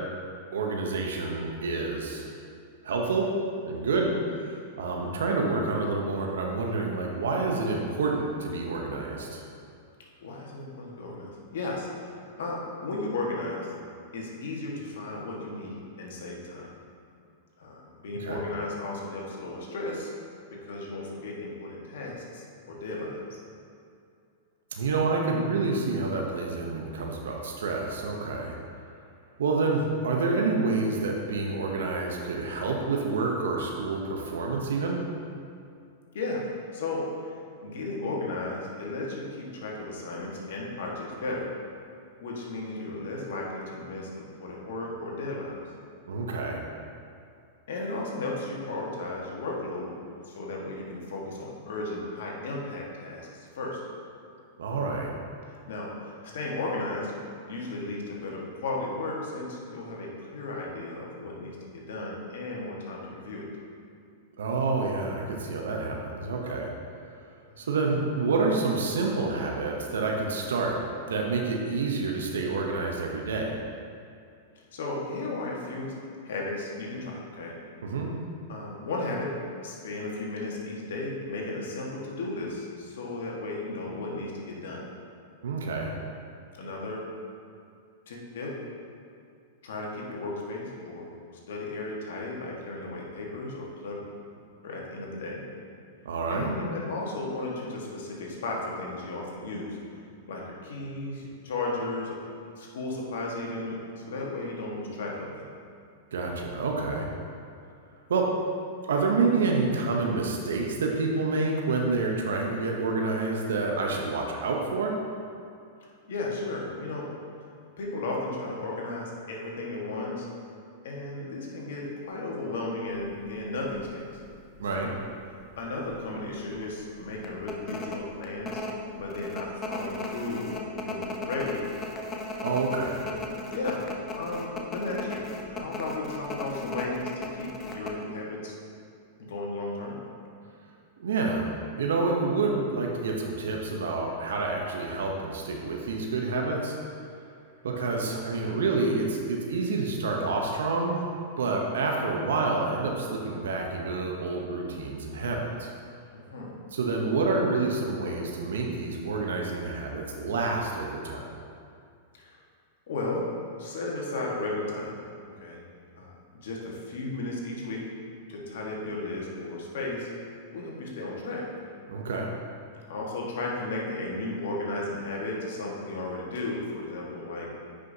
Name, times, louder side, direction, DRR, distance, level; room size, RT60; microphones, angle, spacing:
voice 1, 0.5-2.3 2.8-3.3 3.6-9.4 18.2-18.4 24.7-28.6 29.4-35.0 46.1-46.6 54.6-55.1 64.4-66.7 67.6-70.8 71.1-73.6 77.8-78.1 85.4-85.9 96.0-96.5 106.1-107.1 108.1-108.2 108.9-114.9 124.6-124.9 132.4-133.0 141.0-141.5 141.8-146.8 147.6-151.0 151.4-155.7 156.7-161.3 171.9-172.3, right 3 dB, 80° right, 0 dB, 0.7 m, -28 dB
voice 2, 10.2-13.7 14.1-16.7 17.6-20.1 20.6-23.4 36.1-36.4 36.7-41.5 42.2-45.6 47.7-49.9 50.2-53.8 55.5-57.1 57.5-63.5 67.6-67.8 74.7-75.9 76.2-77.5 78.5-79.3 79.6-84.8 86.5-87.0 88.1-88.5 89.6-91.1 91.5-94.0 94.6-95.4 96.3-99.8 100.3-102.2 102.6-105.5 115.8-117.1 117.8-120.3 120.8-124.0 124.7-125.0 125.5-128.6 128.9-131.7 132.8-133.0 133.5-138.5 139.2-140.0 156.1-156.5 162.1-162.4 162.9-163.3 163.6-165.0 165.4-165.6 166.0-167.9 168.3-170.1 170.5-171.5 172.9-177.5, left 2 dB, 75° left, -2 dB, 1.4 m, -34 dB
sound 1, 123.0-123.2 123.7-123.8 124.1-125.1 125.4-125.5 125.9-126.2 126.5-126.6 127.2-138.0, left 2 dB, 25° left, 0.8 m, -36 dB
9.6 x 5.1 x 2.7 m, 2.4 s
hypercardioid pair, 110°, 0 cm